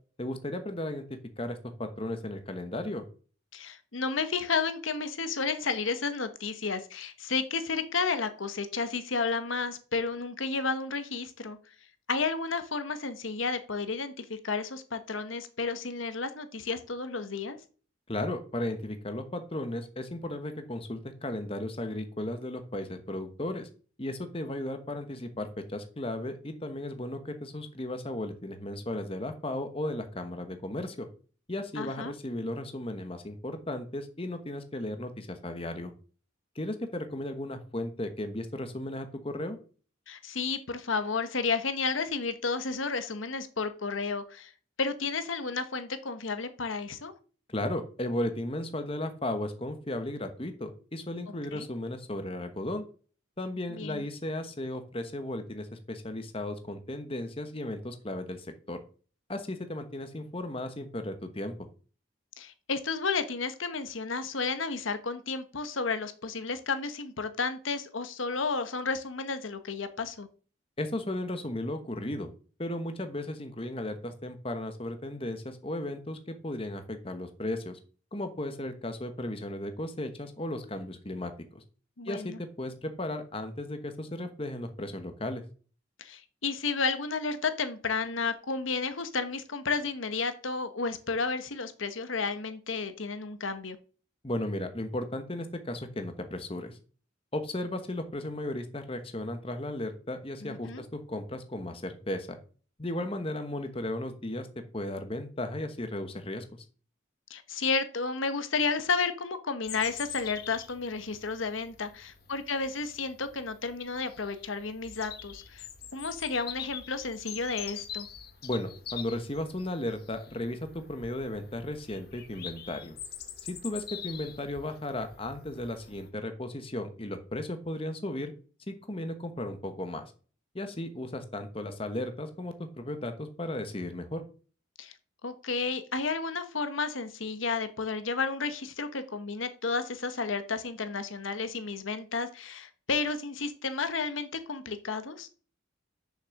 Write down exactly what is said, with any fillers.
¿Te gustaría aprender a identificar estos patrones en el calendario? No me he fijado en qué meses suelen salir esas noticias. Sé que cerca de la cosecha sí se habla más, pero nunca he llevado un registro. ¿Hay alguna forma sencilla de poder identificar esos patrones, pero sin leer las noticias todos los días? Claro, para identificar los patrones es importante que consultes calendarios agrícolas de los países productores y eso te va a ayudar para anticipar fechas clave y también es bueno que te suscribas a boletines mensuales de la FAO o de las cámaras de comercio y así vas a Ajá. recibir los resúmenes más importantes y no tienes que leer noticias a diario. ¿Quieres que te recomiende alguna fuente que envíe estos resúmenes a tu correo? Sí, por favor, sería genial recibir todos esos resúmenes por correo. ¿Pero tienes alguna fuente confiable para eso? Claro, el boletín mensual de la FAO es confiable y gratuito y suele incluir Ok, resúmenes sobre el algodón. También la bien. I C A C ofrece boletines especializados con tendencias y eventos claves del sector. Así se te mantienes informada sin perder tu tiempo. ¿Estos boletines que mencionas suelen avisar con tiempo sobre los posibles cambios importantes o solo son resúmenes de lo que ya pasó? Estos suelen resumir lo ocurrido, pero muchas veces incluyen alertas tempranas sobre tendencias o eventos que podrían afectar los precios, como puede ser el caso de previsiones de cosechas o los cambios climáticos. Y así Bueno, te puedes preparar antes de que esto se refleje en los precios locales. y si veo alguna alerta temprana, ¿conviene ajustar mis compras de inmediato o espero a ver si los precios realmente tienen un cambio? Bueno, mira, lo importante en este caso es que no te apresures. Observa si los precios mayoristas reaccionan tras la alerta y así Ujú. ajustas tus compras con más certeza. De igual manera, monitorear unos días te puede dar ventaja y así reduces riesgos. Cierto, me gustaría saber cómo combinar esas alertas con mis registros de venta, porque a veces siento que no termino de aprovechar bien mis datos. ¿Cómo sería un ejemplo sencillo de esto? Bueno, cuando recibas una alerta, revisa tu promedio de ventas reciente y tu inventario. Si tú ves que tu inventario bajará antes de la siguiente reposición y los precios podrían subir, sí conviene comprar un poco más. Y así usas tanto las alertas como tus propios datos para decidir mejor. Ok, ¿hay alguna forma sencilla de poder llevar un registro que combine todas esas alertas internacionales y mis ventas, pero sin sistemas realmente complicados?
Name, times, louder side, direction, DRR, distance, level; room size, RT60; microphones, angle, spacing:
voice 1, 0.2-1.0 1.4-3.0 18.1-23.7 24.0-31.1 31.5-35.9 36.5-39.6 47.5-52.9 53.4-58.8 59.3-61.5 70.8-72.3 72.6-77.8 78.1-81.6 82.0-85.4 94.2-96.8 97.3-102.4 102.8-106.6 118.4-123.0 123.4-128.3 128.7-130.0 130.5-134.2, left 1 dB, 30° left, 7 dB, 1.2 m, -35 dB
voice 2, 3.5-11.6 12.1-17.6 31.8-32.1 40.1-44.5 44.8-47.1 51.5-51.7 53.7-54.0 62.4-70.3 82.0-82.4 86.0-93.8 100.4-100.8 107.3-115.7 115.9-118.1 134.8-134.9 135.2-145.3, left 4 dB, 85° left, 10 dB, 1.1 m, -32 dB
Bird vocalization bird call bird song, 109.6-126.1, left 8 dB, 50° left, 1.3 m, -44 dB
6.8 x 6.3 x 6.4 m, 0.39 s
head